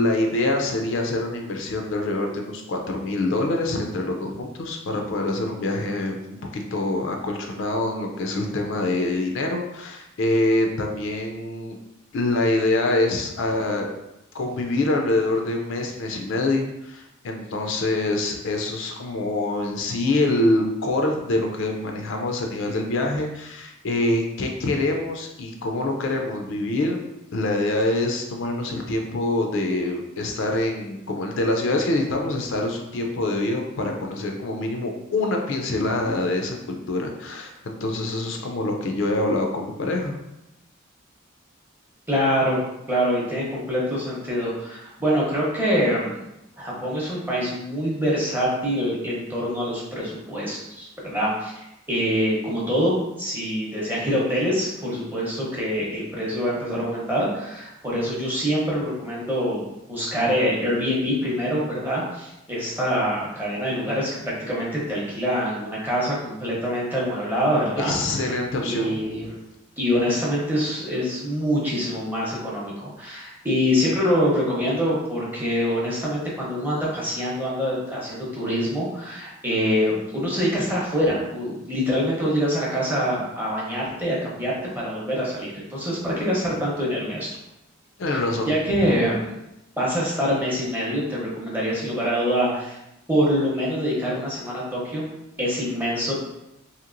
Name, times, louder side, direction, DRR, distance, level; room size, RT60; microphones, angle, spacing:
voice 1, 0.0-11.8 12.1-13.9 14.3-27.0 27.3-40.2 67.8-69.0 88.0-88.9, left 2 dB, 65° left, 2 dB, 0.4 m, -25 dB
voice 2, 42.1-42.6 42.9-46.2 46.6-51.5 51.9-68.0 68.2-68.3 68.6-69.4 69.8-87.3 88.1-88.2 88.5-89.3 89.8-92.8 93.1-95.0 95.4-96.1, equal, 10° right, -6 dB, 0.7 m, -25 dB
2.9 x 2.9 x 2.5 m, 0.89 s
head